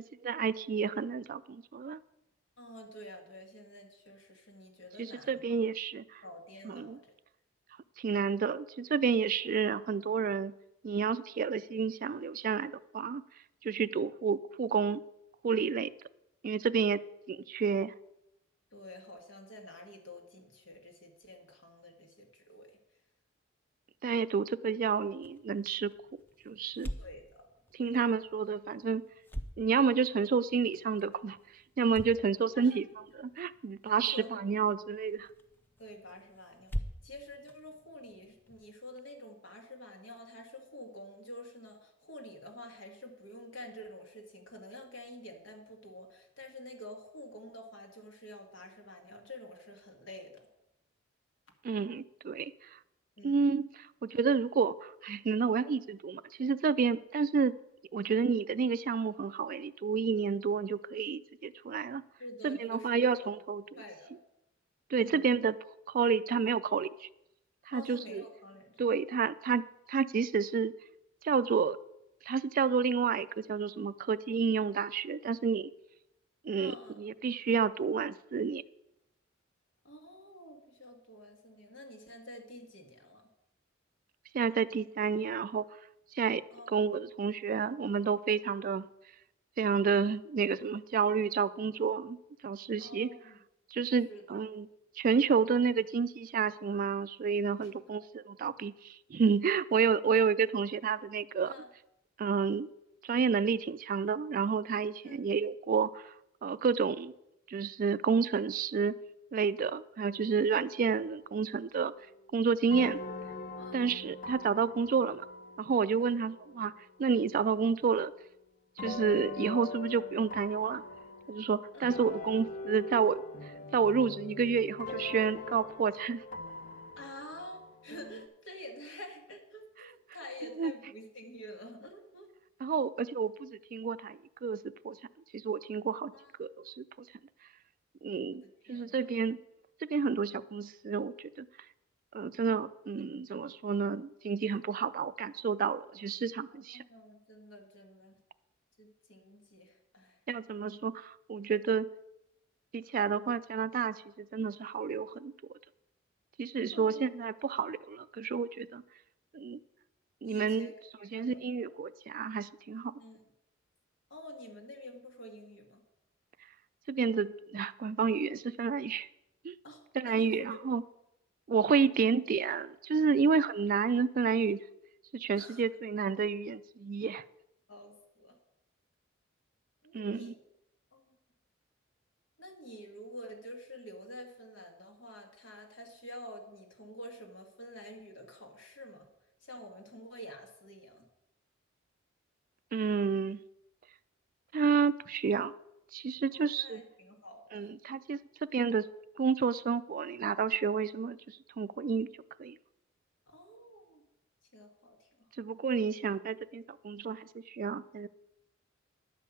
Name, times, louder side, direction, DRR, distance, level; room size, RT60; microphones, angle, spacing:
voice 1, 0.0-2.0 5.0-6.2 6.7-7.0 8.0-10.5 10.8-13.2 13.6-15.0 15.4-15.9 16.4-17.9 24.0-25.9 26.5-26.9 27.8-29.0 29.6-31.4 31.8-32.8 33.1-35.3 51.6-52.5 53.2-57.5 57.9-62.0 62.4-63.6 64.9-65.6 65.9-67.1 67.7-68.2 68.8-69.6 69.9-70.7 71.2-71.8 72.3-75.7 76.4-78.6 84.3-85.6 86.1-88.9 89.6-92.2 92.4-93.1 93.7-94.7 95.0-101.5 102.2-102.7 103.0-106.0 106.4-107.1 107.5-109.0 109.3-111.9 112.3-113.0 113.7-115.2 115.6-116.7 117.0-118.1 118.8-120.8 121.3-123.2 123.7-126.2 130.6-130.7 132.6-135.0 135.3-136.1 136.4-136.8 138.0-138.4 138.7-139.4 139.9-141.5 142.1-146.8 150.3-151.9 152.7-155.3 156.4-158.8 159.3-159.6 160.2-160.7 161.1-162.9 166.9-169.1 169.4-169.6 170.0-170.8 171.5-174.6 175.1-177.2 179.9-180.3 192.7-193.4 194.5-195.5 195.9-196.8 197.5-198.2 198.5-198.9 199.2-201.2 201.6-202.1 202.4-202.6 205.4-208.1, right 6 dB, 45° right, 16 dB, 0.3 m, -30 dB
voice 2, 2.6-5.4 6.2-7.1 18.7-22.7 27.0-27.4 27.8-28.0 32.5-32.8 33.9-34.4 35.8-36.7 37.0-50.5 53.2-53.4 62.2-63.3 63.8-64.2 65.0-65.3 67.7-68.8 76.6-77.0 79.8-83.2 86.5-86.7 87.0-87.1 92.8-93.4 94.1-94.4 97.9-98.0 101.5-101.7 105.0-105.2 113.6-113.9 116.0-116.2 121.7-122.0 127.0-132.3 136.1-136.3 138.2-139.2 146.5-148.2 148.8-150.2 156.7-157.0 160.2-161.5 163.0-163.2 164.1-165.8 169.6-170.6 175.4-175.6 177.7-178.4 179.8-180.4 180.9-181.1 182.4-189.1 189.4-191.1 196.3-197.7 203.3-204.0 204.5-205.3, equal, 70° left, 3 dB, 1.9 m, -48 dB
sound 1, 25.1-38.7, equal, 10° left, 0.7 m, -46 dB
sound 2, 110.1-111.1 111.4-117.7 118.8-128.3, left 3 dB, 45° left, 0.9 m, -43 dB
10.5 x 5.6 x 8.3 m, 0.84 s
head